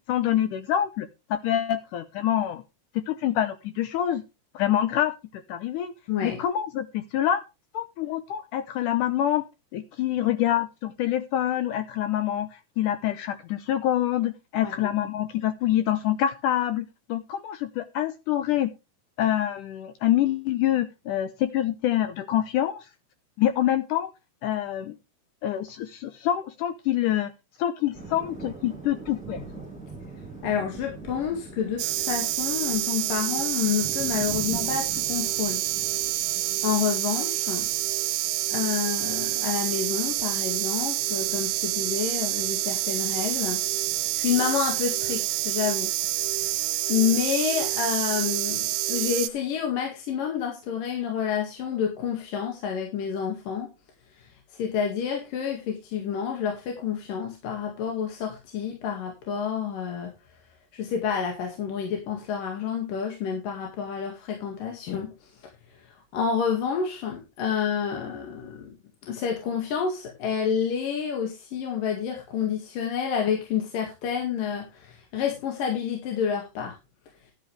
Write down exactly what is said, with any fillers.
Sans donner d'exemple, ça peut être vraiment, c'est toute une panoplie de choses vraiment graves qui peuvent arriver. Ouais. Mais comment je fais cela sans pour autant être la maman qui regarde son téléphone ou être la maman qui l'appelle chaque deux secondes, être ouais. la maman qui va fouiller dans son cartable. Donc, comment je peux instaurer euh, un milieu euh, sécuritaire de confiance, mais en même temps, euh, euh, sans, sans qu'il sans qu'il sente qu'il peut tout faire. Alors, je pense que de toute façon, en tant que parent, on ne peut malheureusement pas tout contrôler. En revanche, euh, à la maison, par exemple, comme je te disais, j'ai certaines règles. Je suis une maman un peu stricte, j'avoue. Mais euh, j'ai essayé au maximum d'instaurer une relation de confiance avec mes enfants. C'est-à-dire que effectivement, je leur fais confiance par rapport aux sorties, par rapport, euh, je sais pas, à la façon dont ils dépensent leur argent de poche, même par rapport à leur fréquentation. En revanche, euh, cette confiance, elle est aussi, on va dire, conditionnelle avec une certaine responsabilité de leur part.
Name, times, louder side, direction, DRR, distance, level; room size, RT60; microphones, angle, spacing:
voice 1, 0.1-2.6 3.1-4.2 4.6-5.1 5.5-5.9 6.2-7.4 7.7-9.4 9.7-18.7 19.2-22.8 23.4-24.1 24.4-25.0 25.4-27.3 27.6-29.4, left 11 dB, 85° left, 10 dB, 1.8 m, -26 dB
voice 2, 6.1-6.4 14.6-14.7 30.4-35.6 36.6-37.7 38.5-43.6 44.1-45.9 46.3-53.7 54.2-60.1 60.7-65.4 65.8-68.7 69.0-76.8, left 7 dB, 60° left, 1 dB, 3.4 m, -29 dB
sound 1, 27.9-46.8, right 3 dB, ahead, 7.0 m, -45 dB
sound 2, 31.8-49.3, right 16 dB, 80° right, 2.6 m, -27 dB
12.0 x 11.0 x 3.3 m, 0.27 s
omnidirectional pair, 4.6 m